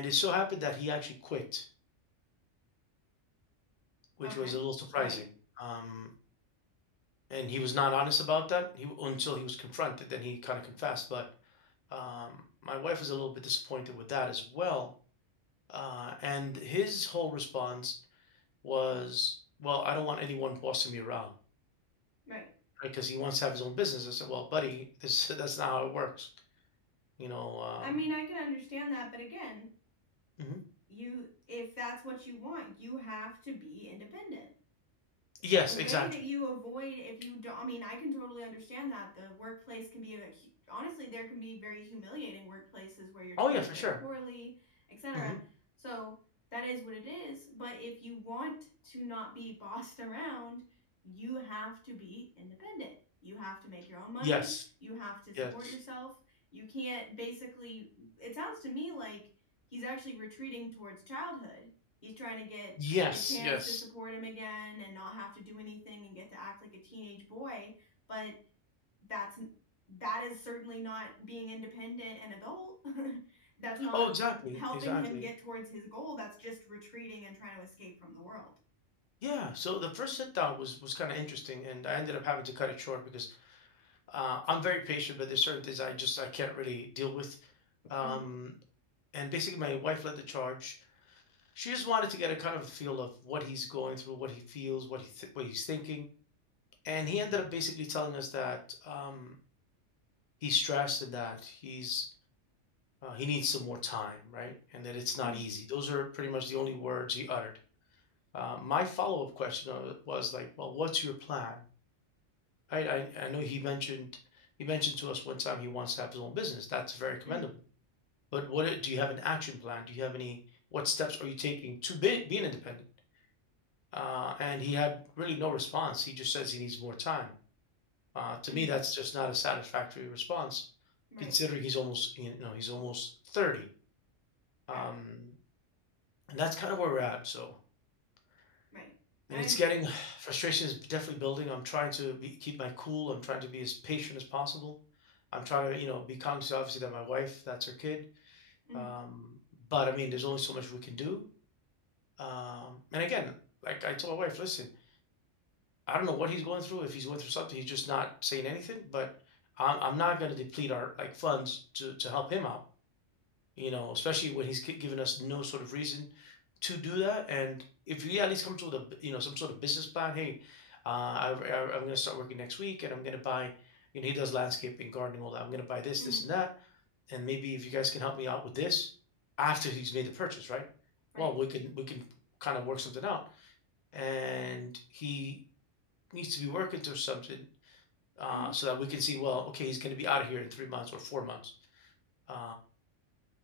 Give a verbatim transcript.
And it so happened that he actually quit, which was a Okay. little surprising. Right. Um, and he was not honest about that he, until he was confronted. Then he kind of confessed. But um, my wife was a little bit disappointed with that as well. Uh, and his whole response was, "Well, I don't want anyone bossing me around, Right. right? Because he wants to have his own business." I said, "Well, buddy, this that's not how it works. You know." I Um, mean, I can understand that, but again, mhm. you if that's what you want, you have to be independent. The Yes, way that exactly. you avoid if you don't I mean, I can totally understand that the workplace can be a hu honestly, there can be very humiliating workplaces where you're Oh yeah, treated for very sure. poorly, etcetera. Hmm. So, that is what it is, but if you want to not be bossed around, you have to be independent. You have to make your own money, Yes, you have to support yes. yourself, you can't basically it sounds to me like he's actually retreating towards childhood. He's trying to get his Yes, parents to yes. support him again and not have to do anything and get to act like a teenage boy, but that's that is certainly not being independent and adult. That's not Oh, exactly, helping him exactly. get towards his goal, that's just retreating and trying to escape from the world. Yeah. So the first sit down was was kind of interesting, and I ended up having to cut it short because uh, I'm very patient, but there's certain things I just I can't really deal with. Mhm. Um, and basically, my wife led the charge. She just wanted to get a kind of feel of what he's going through, what he feels, what he th- what he's thinking, and he ended up basically telling us that um, he's stressed and that he's uh, he needs some more time, right? And that it's not Mhm. easy. Those are pretty much the only words he uttered. Uh, my follow-up question uh, was like, well, what's your plan? I, I I know he mentioned he mentioned to us one time he wants to have his own business. That's very Mhm. commendable. But what i- do you have an action plan? Do you have any? What steps are you taking to be, be an independent? Uh, and he had really no response. He just says he needs more time. Uh, to me, Mhm. that's just not a satisfactory response, Right. considering he's almost you know he's almost thirty. Right. Um, and that's kind of where we're at. So. Right. And I it's getting understand. frustration is definitely building. I'm trying to be, keep my cool. I'm trying to be as patient as possible. I'm trying to, you know, be conscious, obviously, that my wife, that's her kid. Mhm. Um, but I mean, there's only so much we can do. Um, and again, like I told my wife, listen, I don't know what he's going through. If he's going through something, he's just not saying anything. But I'm, I'm not going to deplete our like funds to to help him out. You know, especially when he's gi- given us no sort of reason to do that. And if he at least comes with a, you know, some sort of business plan, hey, uh, I, I, I'm going to start working next week, and I'm going to buy, you know, he does landscaping, gardening, all that. I'm going to buy this, this, Mhm. and that, and maybe if you guys can help me out with this after he's made the purchase, right? Well, Right. we can we can kind of work something out, and he needs to be working towards something uh, Mhm. so that we can see, well, okay, he's going to be out of here in three months or four months. Uh,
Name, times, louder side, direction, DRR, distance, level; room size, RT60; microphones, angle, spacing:
voice 1, 0.0-1.7 4.2-5.3 5.6-6.1 7.3-11.2 11.9-12.4 12.6-14.9 15.7-18.0 18.6-21.3 22.8-26.3 27.2-27.9 30.4-30.6 35.4-36.1 43.4-44.0 45.1-45.4 54.2-54.6 55.4-55.7 62.8-63.8 73.9-75.2 79.2-83.7 84.1-87.4 87.9-88.5 89.1-90.8 91.1-91.2 91.6-96.1 96.8-99.3 100.4-102.1 103.0-107.5 108.3-111.6 112.7-114.1 114.4-117.5 118.3-120.4 120.7-122.8 123.9-127.3 128.1-130.6 131.2-133.7 134.7-135.3 136.3-137.6 139.3-144.7 145.3-149.3 149.7-151.2 152.2-153.3 153.6-154.7 155.9-159.1 159.6-162.6 163.6-166.4 166.6-167.6 167.9-176.5 177.1-178.9 179.4-180.6 181.2-182.0 182.4-183.5 183.9-185.4 186.1-187.8 188.2-191.5 191.8-191.9 192.3-192.5, left 6 dB, 65° left, 3 dB, 0.4 m, -35 dB
voice 2, 4.2-4.6 4.9-5.2 22.3-22.5 27.8-29.7 30.9-34.5 35.7-45.5 45.8-46.2 46.5-50.6 51.0-53.0 53.2-54.4 54.8-56.1 56.5-59.3 59.7-61.7 62.0-62.8 63.1-68.4 69.1-69.5 69.9-74.1 74.5-78.5 88.0-88.2 105.2-105.4 117.2-117.5 128.5-128.7 131.1-131.3 134.7-134.9 138.7-138.9 139.3-139.8 148.7-148.9 176.0-176.2 181.1-181.3 188.3-188.5, left 1 dB, 40° left, -1 dB, 1.2 m, -42 dB
3.5 x 2.9 x 2.9 m, 0.39 s
omnidirectional pair, 1.3 m